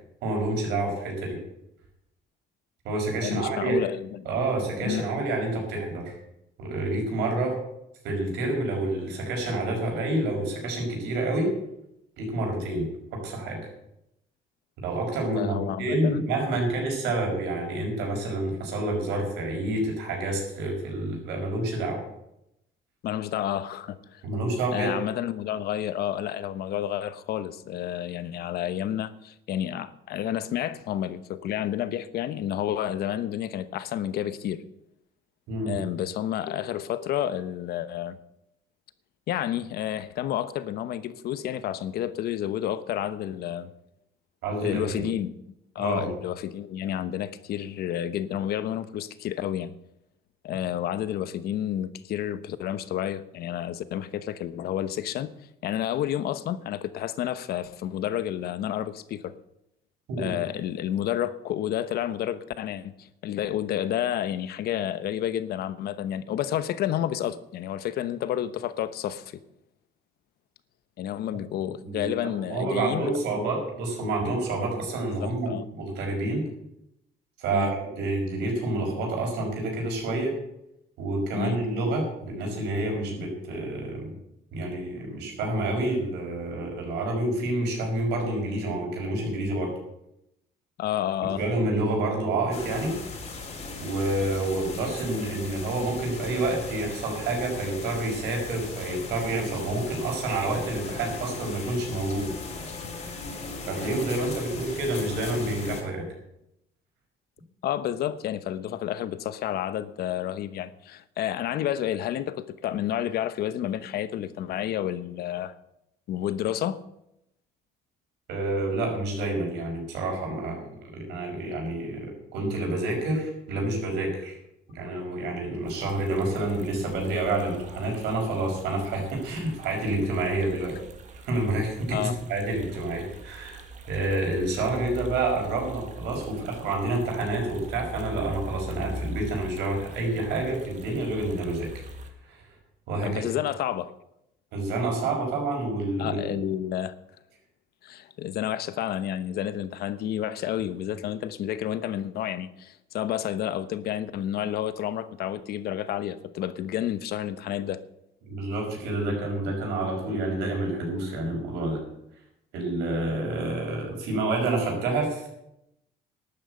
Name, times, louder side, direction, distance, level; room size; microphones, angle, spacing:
voice 1, 0.2-1.4 2.8-3.8 4.3-6.2 6.6-7.6 8.0-11.5 12.2-12.9 13.1-13.6 14.8-22.0 24.2-25.0 35.5-35.8 44.4-45.0 45.8-46.1 60.1-60.3 71.8-76.4 77.4-80.3 81.0-84.1 84.5-89.7 91.3-92.9 93.8-102.3 103.7-106.1 118.3-124.4 124.7-130.8 131.1-141.7 142.2-142.5 142.9-143.3 144.5-146.4 158.2-161.8 162.5-165.3, right 2 dB, 85° right, 5.9 m, -28 dB
voice 2, 3.2-4.3 4.8-5.0 15.4-16.3 23.0-24.2 24.7-34.6 35.7-38.2 39.3-43.7 44.6-45.3 45.7-49.7 50.4-55.3 55.6-59.3 60.2-69.4 71.0-73.1 75.2-75.7 77.5-77.7 81.3-81.6 90.8-91.4 107.6-115.5 116.1-116.8 131.9-132.2 143.0-143.9 146.0-146.9 147.8-157.8, left 11 dB, 70° left, 1.0 m, -30 dB
sound 1, 92.5-105.8, left 3 dB, 40° left, 3.8 m, -38 dB
sound 2, 125.6-142.1, right 1 dB, 45° right, 1.9 m, -42 dB
12.0 x 9.0 x 8.1 m
cardioid pair, 110°, 17 cm